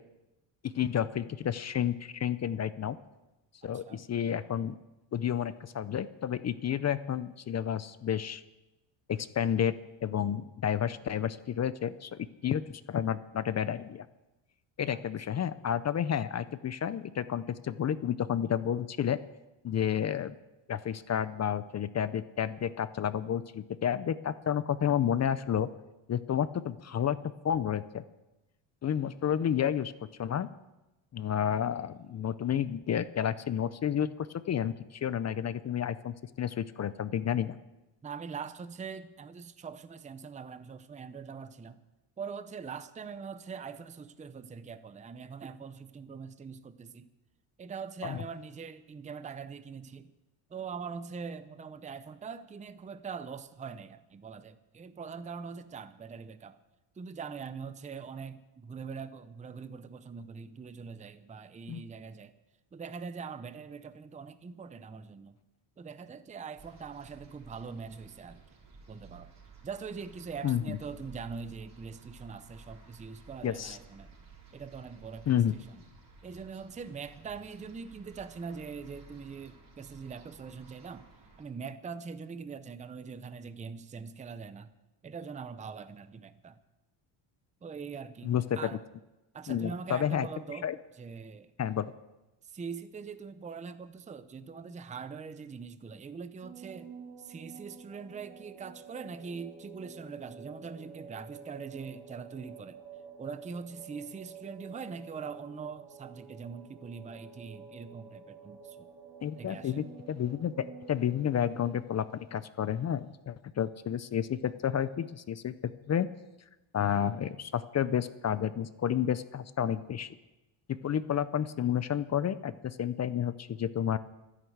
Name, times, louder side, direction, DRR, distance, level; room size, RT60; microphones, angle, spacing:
voice 1, 0.6-3.0 3.6-4.8 5.1-8.4 9.1-9.7 10.0-14.1 14.8-19.2 19.6-20.3 20.7-25.7 26.1-27.2 27.4-28.0 28.8-29.9 30.2-30.5 31.1-37.6 48.0-48.2 61.7-61.8 70.4-70.8 73.4-73.8 75.3-75.6 88.2-88.7 89.5-90.8 91.6-91.9 109.2-116.1 116.7-120.1 120.8-124.0, left 9 dB, 35° left, 15 dB, 0.5 m, -31 dB
voice 2, 3.7-4.0 14.9-15.0 38.0-41.8 42.2-47.1 47.6-50.1 50.5-56.6 57.0-62.3 62.7-65.4 65.8-68.4 68.9-69.3 69.6-74.2 74.5-75.4 75.7-75.8 76.2-81.1 81.4-84.7 85.0-86.6 87.6-88.8 89.3-90.7 91.0-91.5 92.4-96.9 97.2-102.8 103.2-108.9 109.4-109.8, right 5 dB, 15° right, 12 dB, 0.6 m, -42 dB
sound 1, 66.6-81.4, right 3 dB, 40° right, 4.0 m, -55 dB
Industrial Drone From Guitar Harmonics, 96.4-111.8, right 6 dB, 55° right, 3.1 m, -50 dB
12.5 x 11.0 x 8.0 m, 1.0 s
cardioid pair, 135°, 50 cm